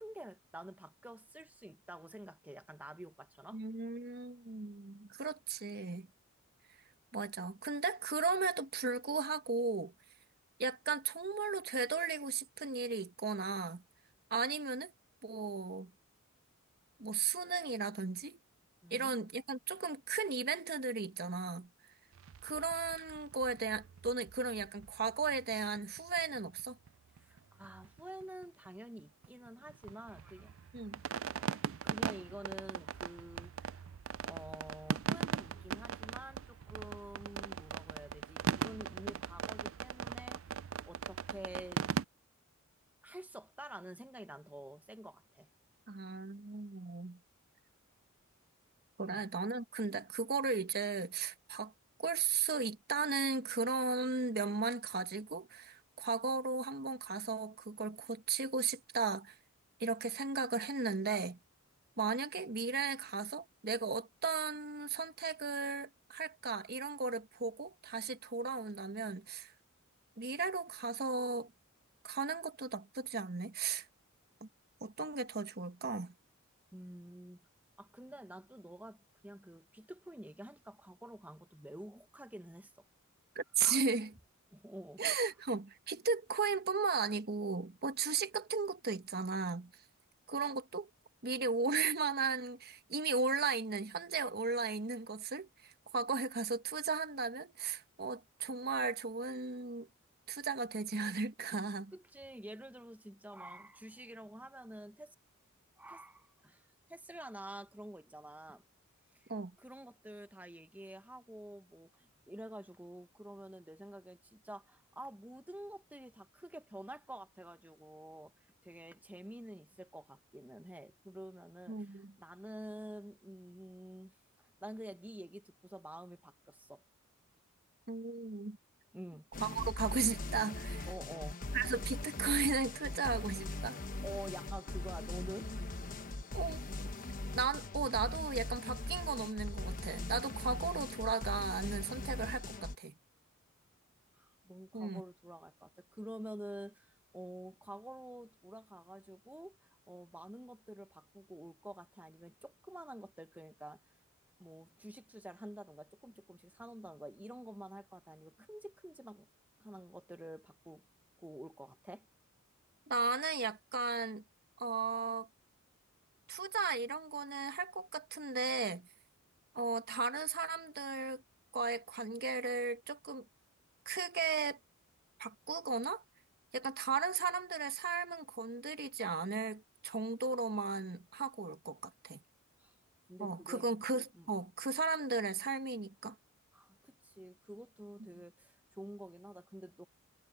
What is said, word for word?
큰 게 나는 바뀌었을 수 있다고 생각해. 약간 나비 효과처럼. 음, 그렇지. 맞아. 근데 그럼에도 불구하고 약간 정말로 되돌리고 싶은 일이 있거나 아니면은 뭐, 뭐 수능이라든지 음. 이런 약간 조금 큰 이벤트들이 있잖아. 그런 거에 대한, 또는 그런 약간 과거에 대한 후회는 없어? 아, 후회는 당연히 있기는 하지만 그냥 응, 그냥 이거는 그 어, 후회는 있긴 하지만 조금 뭐라고 해야 되지? 이거는 이미 과거기 때문에 어떻게 할 수 없다라는 생각이 난 더 센 것 같아. 아, 그래. 음. 나는 근데 그거를 이제 바꿀 수 있다는 그런 면만 가지고 과거로 한번 가서 그걸 고치고 싶다. 이렇게 생각을 했는데 만약에 미래에 가서 내가 어떤 선택을 할까 이런 거를 보고 다시 돌아온다면 미래로 가서 가는 것도 나쁘지 않네. 어떤 게 더 좋을까? 음, 아, 근데 나 또 너가 그냥 그 비트코인 얘기하니까 과거로 간 것도 매우 혹하기는 했어. 그치. 어, 어, 비트코인뿐만 아니고 뭐 주식 같은 것도 있잖아. 그런 것도 미리 올 만한 이미 올라 있는 현재 올라 있는 것을 과거에 가서 투자한다면 어 정말 좋은 투자가 되지 않을까. 그치. 예를 들어서 진짜 막 주식이라고 하면은 테스, 테스, 테슬라나 그런 거 있잖아. 어, 그런 것들 다 얘기하고 뭐 이래가지고 그러면은 내 생각에 진짜 아 모든 것들이 다 크게 변할 것 같아가지고 되게 재미는 있을 것 같기는 해. 그러면은 음, 나는 음, 난 그냥 네 얘기 듣고서 마음이 바뀌었어. 음, 응. 과거로 가고 싶다. 어, 어. 그래서 비트코인을 투자하고 싶다. 어, 약간 그거야. 너는? 어, 난, 어, 나도 약간 바뀐 건 없는 것 같아. 나도 과거로 돌아가는 선택을 할 것 같아. 넌 음. 과거로 돌아갈 것 같아. 그러면은 어 과거로 돌아가가지고 어 많은 것들을 바꾸고 올 것 같아. 아니면 조그만한 것들 그러니까 뭐 주식 투자를 한다던가 조금 조금씩 사놓는다던가 이런 것만 할 것 같아. 아니면 큼직큼직한 것들을 바꾸고 올 것 같아. 나는 약간, 어, 투자 이런 거는 할 것 같은데, 어, 다른 사람들과의 관계를 조금 크게 바꾸거나, 약간 다른 사람들의 삶은 건드리지 않을 정도로만 하고 올 것 같아. 근데 어, 그게 그건 그, 음, 어, 그 사람들의 삶이니까. 아, 그치. 그것도 되게 좋은 거긴 하다. 근데 너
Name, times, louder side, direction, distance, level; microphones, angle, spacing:
voice 1, 0.0-3.6 18.8-19.1 27.2-30.6 31.2-33.9 34.2-41.8 43.0-45.5 49.0-49.3 76.7-77.4 77.8-82.8 83.6-83.8 84.5-85.2 101.9-105.1 105.8-108.6 109.1-109.3 109.6-118.3 118.6-124.2 124.6-126.8 128.9-129.3 130.9-131.4 134.0-135.5 144.2-149.6 149.9-153.8 154.4-159.3 159.6-160.8 161.2-162.1 182.6-182.7 183.1-183.6 184.1-184.3 186.5-189.9, right 1 dB, 10° right, 1.3 m, -49 dB
voice 2, 3.5-6.1 7.1-9.9 10.6-13.8 14.3-14.9 15.2-15.9 17.0-18.4 18.9-21.7 22.4-26.8 30.7-31.0 45.9-47.2 49.0-51.7 52.0-59.3 59.8-61.4 62.0-69.5 70.2-71.5 72.0-73.9 74.4-74.5 74.8-76.1 83.3-84.1 85.0-89.7 90.3-90.9 91.2-99.9 100.3-101.9 109.3-109.5 121.7-122.1 127.9-128.6 129.4-130.9 131.5-133.8 136.3-136.6 137.3-142.9 144.7-145.0 162.9-164.2 164.6-165.3 166.3-168.9 169.5-171.2 171.5-173.2 173.9-174.6 175.2-176.0 176.5-182.2 183.2-186.2, right 4 dB, 50° right, 1.2 m, -35 dB
sound 1, 22.1-26.6 26.9-27.0 27.2-27.4 27.6-28.7 29.0-42.0, right 7 dB, 65° right, 0.4 m, -40 dB
sound 2, 129.3-142.8, left 2 dB, 40° left, 1.1 m, -41 dB
head